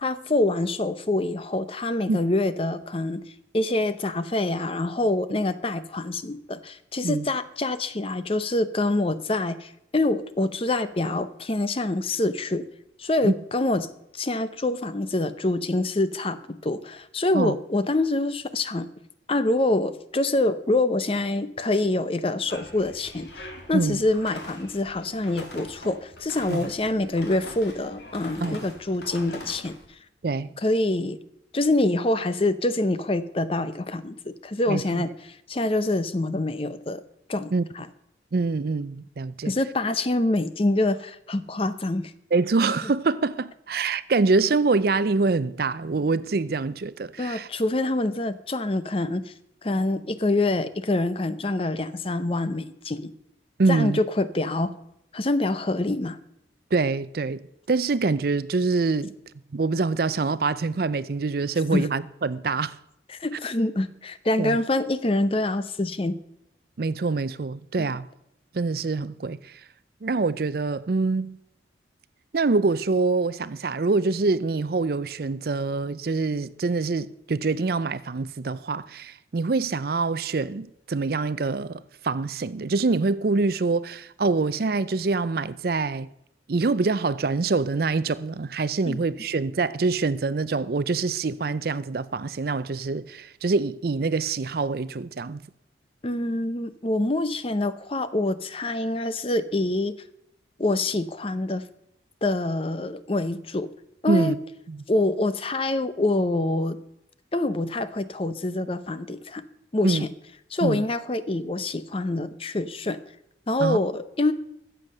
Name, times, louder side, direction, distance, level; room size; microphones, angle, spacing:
voice 1, 0.0-3.2 3.5-12.6 13.0-13.9 14.1-18.9 19.3-29.7 30.6-31.2 31.5-37.0 37.3-37.9 39.4-42.1 47.2-49.3 49.6-53.1 53.7-54.7 55.1-56.2 61.7-61.9 63.1-66.2 67.8-67.9 88.9-89.0 96.0-99.9 100.6-101.6 102.2-103.7 104.0-104.4 104.9-106.8 107.3-109.4 109.7-110.1 110.5-113.0 113.5-114.3, left 2 dB, 30° left, 0.6 m, -26 dB
sound 1, 22.5-29.8, left 2 dB, 65° left, 2.5 m, -43 dB
voice 2, 34.7-35.0 37.5-37.7 38.3-39.5 42.3-47.5 53.6-54.0 56.7-57.4 57.7-59.1 59.5-62.8 64.4-64.6 66.8-68.1 68.5-69.6 70.0-71.4 72.3-86.1 86.5-95.4 104.1-104.4 104.7-104.8 109.8-110.1 110.6-110.8 113.6-113.8, right 3 dB, 55° right, 0.5 m, -25 dB
14.5 x 7.7 x 6.5 m
head